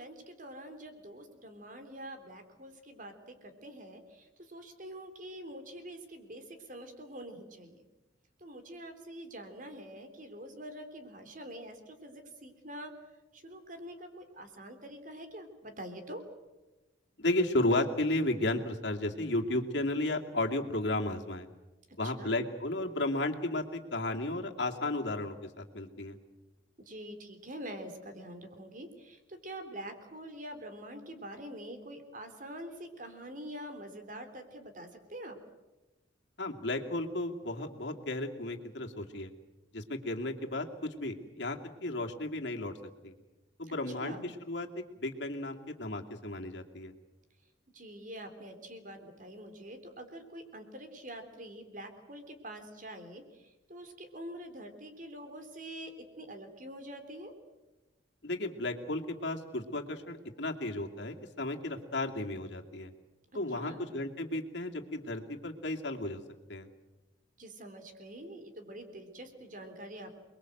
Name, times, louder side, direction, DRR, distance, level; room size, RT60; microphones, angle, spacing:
voice 1, 0.0-7.9 8.4-12.9 13.3-16.2 22.0-22.3 26.8-35.4 43.7-44.3 47.7-57.3 63.6-63.9 67.4-70.2, right 1 dB, 45° right, 7 dB, 3.5 m, -46 dB
voice 2, 17.2-21.5 22.0-26.2 36.4-39.3 39.7-42.7 43.0-43.1 43.6-44.7 45.0-46.9 58.2-62.9 63.3-66.2 66.5-66.7, left 2 dB, 65° left, 3 dB, 2.6 m, -33 dB
28.5 x 21.5 x 7.9 m, 1.1 s
head